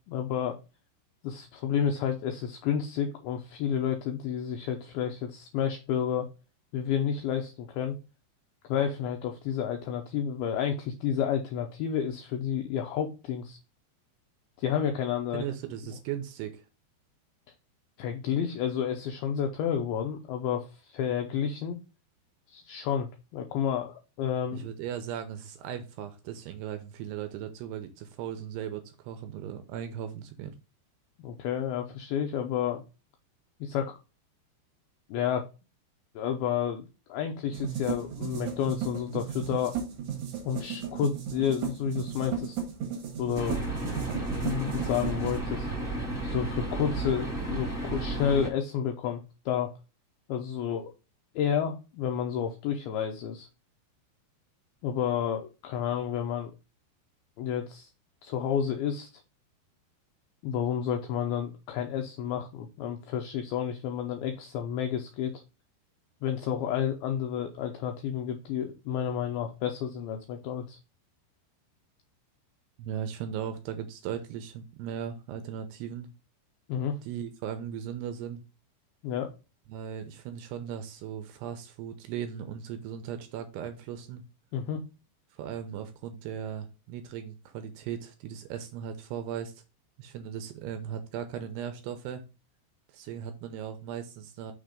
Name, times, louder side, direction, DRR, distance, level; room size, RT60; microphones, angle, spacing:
voice 1, 0.1-0.6 1.2-6.3 6.7-8.0 8.7-13.6 14.6-15.5 18.0-21.8 22.5-24.7 31.2-32.8 33.6-33.9 35.1-35.5 36.2-39.8 40.5-42.6 43.2-43.6 44.4-45.7 46.2-49.7 50.3-50.9 51.4-53.5 54.8-56.5 57.4-57.9 58.2-59.2 60.4-65.4 66.2-70.8 76.7-77.0 79.0-79.3 84.5-84.8, left 8 dB, 85° left, 4 dB, 2.2 m, -30 dB
voice 2, 15.3-16.7 24.5-30.6 72.8-76.1 77.0-78.4 79.7-84.2 85.3-89.6 90.0-92.2 92.9-94.5, right 9 dB, 80° right, 8 dB, 2.5 m, -37 dB
sound 1, 37.5-45.4, right 8 dB, 55° right, 2.3 m, -35 dB
sound 2, 43.3-48.5, right 2 dB, 10° left, 1.0 m, -33 dB
6.7 x 3.4 x 5.0 m, 0.31 s
omnidirectional pair, 5.2 m